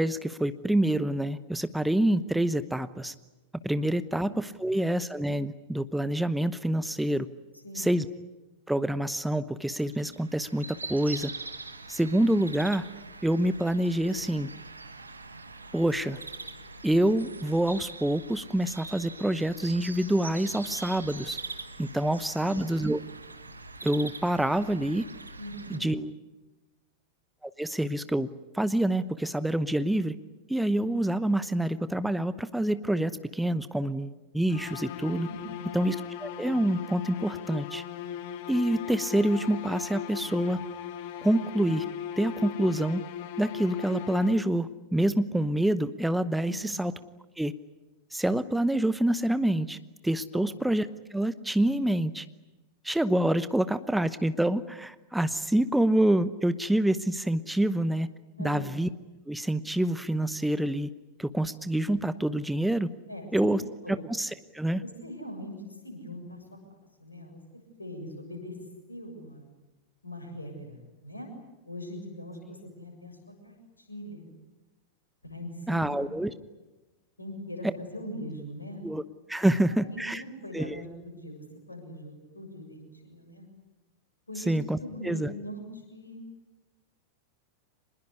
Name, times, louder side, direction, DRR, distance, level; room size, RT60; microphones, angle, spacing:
voice 1, 0.0-3.1 3.6-7.3 7.8-8.1 8.7-11.3 11.9-12.8 13.2-14.5 15.7-16.2 16.8-21.4 21.8-23.0 23.8-25.1 25.7-26.1 27.4-28.3 28.5-30.1 30.5-35.3 35.7-36.0 36.2-37.8 38.5-40.6 41.2-41.8 42.2-43.0 43.4-46.9 47.4-47.5 48.1-49.8 50.0-52.3 52.8-58.1 58.4-58.9 59.3-60.9 61.2-62.9 63.3-63.6 64.1-64.8 75.7-76.3 78.8-79.0 79.3-80.2 80.5-80.8 84.5-84.8 85.0-85.3, right 1 dB, 5° right, 14 dB, 0.9 m, -27 dB
voice 2, 7.5-7.9 22.4-22.6 25.4-25.9 35.3-35.7 46.5-46.8 50.3-50.6 58.4-58.8 63.1-64.0 64.8-65.6 65.8-66.4 67.0-67.4 67.8-68.6 68.9-69.5 70.0-71.3 71.7-74.2 75.2-76.1 77.2-78.8 79.4-79.5 79.9-83.5 84.3-86.2, equal, 80° left, 3 dB, 7.2 m, -41 dB
sound 1, 9.9-25.8, right 3 dB, 80° right, 1.6 m, -43 dB
sound 2, 34.5-44.7, left 9 dB, 50° left, 1.7 m, -38 dB
25.5 x 21.5 x 9.8 m, 1.1 s
figure-of-eight pair, 90°, 0 cm